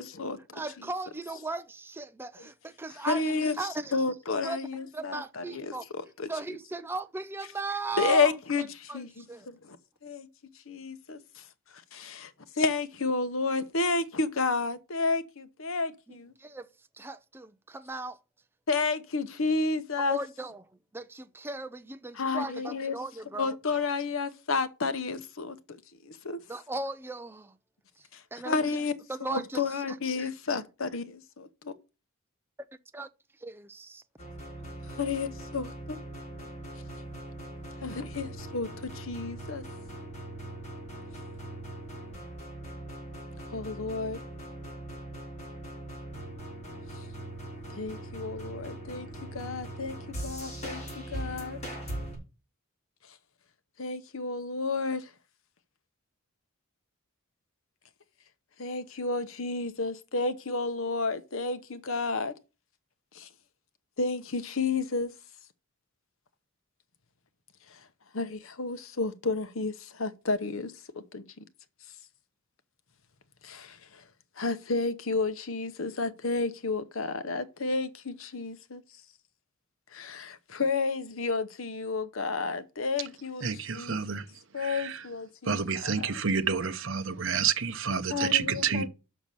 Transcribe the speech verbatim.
Yes, Lord I've called you to Jesus. worship because I am Yes, Lord. Yes, after my people. Lord So he Jesus. said, open your mouth Thank you, and Jesus. worship. Thank you, Jesus. Thank you, oh Lord. Thank you, God. Thank you. Thank you. Gift have to come out. Thank you, Jesus. Oil that you carry. You've been quiet about the Yes, oil, bro. Lord. Yes, Lord The Jesus. oil. And then the Yes, Lord just Lord. said to Yes, yes, Lord. tell you this. Yes, Lord. Yes, Lord Jesus. Oh Lord. Thank you, oh Lord. Thank you, God. Thank you, God. Thank you, God. Thank you, oh Lord. Thank you, oh Jesus. Thank you, oh Lord. Thank you, God. Thank you, Jesus. Ariyahusoto rahisatariyasoto, Jesus. I thank you, oh Jesus. I thank you, oh God. I thank you, Jesus. Praise be unto you, O God. Thank you, O Thank you, Father. Jesus. Praise be unto Father, you, we thank you God. for your daughter, Father. We're asking, Father, that you continue.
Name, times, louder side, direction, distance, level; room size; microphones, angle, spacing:
voice 1, 0.0-0.6 3.1-3.5 3.9-5.7 6.2-6.3 8.0-9.8 10.0-10.3 10.7-11.2 11.9-12.3 12.6-16.3 18.7-20.2 22.2-22.9 23.4-25.8 26.0-26.4 28.4-29.0 29.3-31.7 35.0-36.0 37.8-38.7 38.9-39.6 43.5-44.2 47.8-49.1 49.3-50.0 50.2-51.6 53.8-55.0 58.6-62.3 63.1-63.3 64.0-65.1 68.1-70.7 71.1-71.2 73.4-73.8 74.4-78.8 79.9-84.0 84.5-86.2 88.1-88.9, left 4 dB, 70° left, 0.9 m, -31 dB
voice 2, 0.5-4.0 4.4-4.6 4.9-5.9 6.3-9.5 16.1-16.7 17.0-18.2 20.1-20.6 20.9-23.6 26.5-27.5 28.0-28.6 29.1-30.3 32.9-33.1 33.4-34.0, right 3 dB, 10° right, 0.4 m, -37 dB
sound 1, 34.2-52.2, right 1 dB, 30° left, 4.4 m, -41 dB
voice 3, 83.4-84.2 84.6-85.0 85.5-88.9, right 6 dB, 60° right, 0.8 m, -29 dB
6.3 x 5.9 x 6.9 m
head